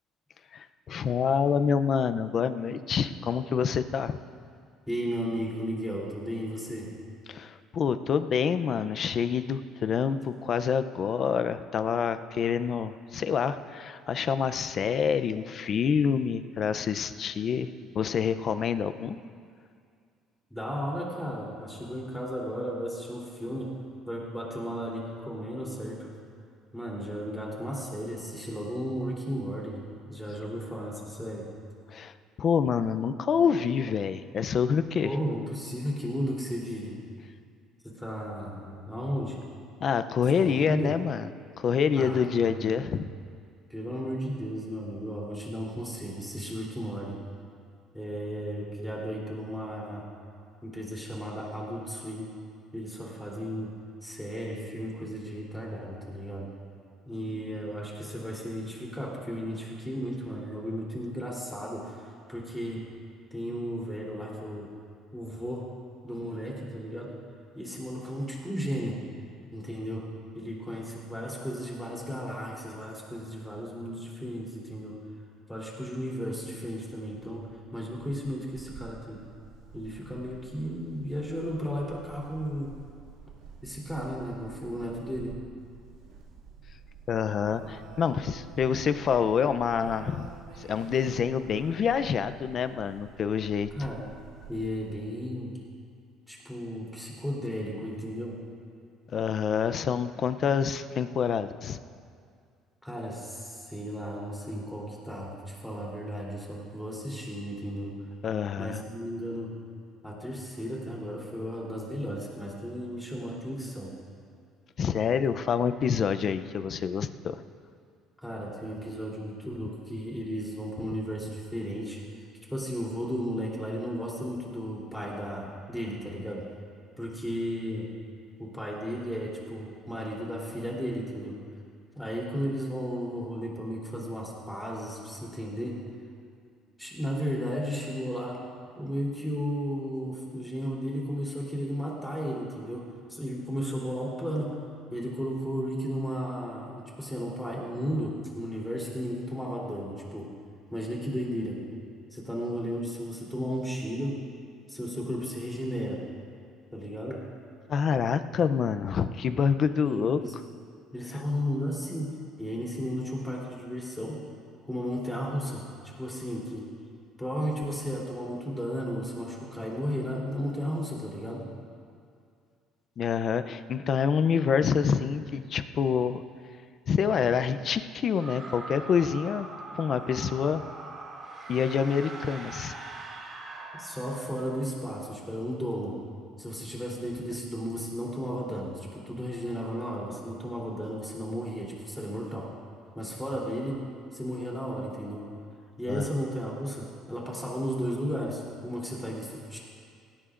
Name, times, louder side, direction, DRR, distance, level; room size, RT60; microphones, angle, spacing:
voice 1, 0.5-4.2 7.3-19.2 31.9-32.1 32.4-35.2 39.8-41.3 41.6-43.1 87.1-90.3 90.6-93.7 99.1-101.8 108.2-108.8 114.8-117.4 157.7-160.2 173.0-176.2 176.9-179.5 179.7-180.6 181.5-182.7 195.9-196.1, left 7 dB, 40° left, 11 dB, 0.5 m, -27 dB
voice 2, 4.9-6.9 10.1-10.3 20.5-23.7 24.1-26.1 26.7-29.8 30.1-31.5 35.0-37.0 37.8-39.4 40.4-41.0 41.9-43.0 43.7-47.2 47.9-50.0 50.6-52.3 52.7-53.7 54.0-56.5 57.0-62.9 63.3-64.7 65.1-65.6 66.0-67.1 67.5-69.0 69.5-70.1 70.3-74.9 75.5-77.4 77.7-79.2 79.7-82.8 83.6-85.4 93.7-94.1 94.5-95.5 96.3-98.4 102.8-107.9 108.6-109.5 110.0-113.9 118.2-122.0 122.5-126.4 127.0-127.9 128.4-131.3 131.9-135.8 136.8-138.4 138.7-142.8 143.1-144.6 144.9-150.3 150.7-151.6 152.1-154.1 154.7-156.0 156.7-157.2 159.8-160.3 160.9-162.1 162.4-164.2 164.6-166.6 167.2-171.4 183.7-185.9 186.4-192.5 192.9-193.8 194.1-195.2 195.8-199.6, equal, 5° left, -4 dB, 3.3 m, -34 dB
sound 1, 77.4-95.0, right 5 dB, 85° right, 2.1 m, -49 dB
sound 2, 178.1-184.6, right 2 dB, 35° right, 2.4 m, -42 dB
19.5 x 17.5 x 2.5 m, 2.3 s
cardioid pair, 135°, 0 cm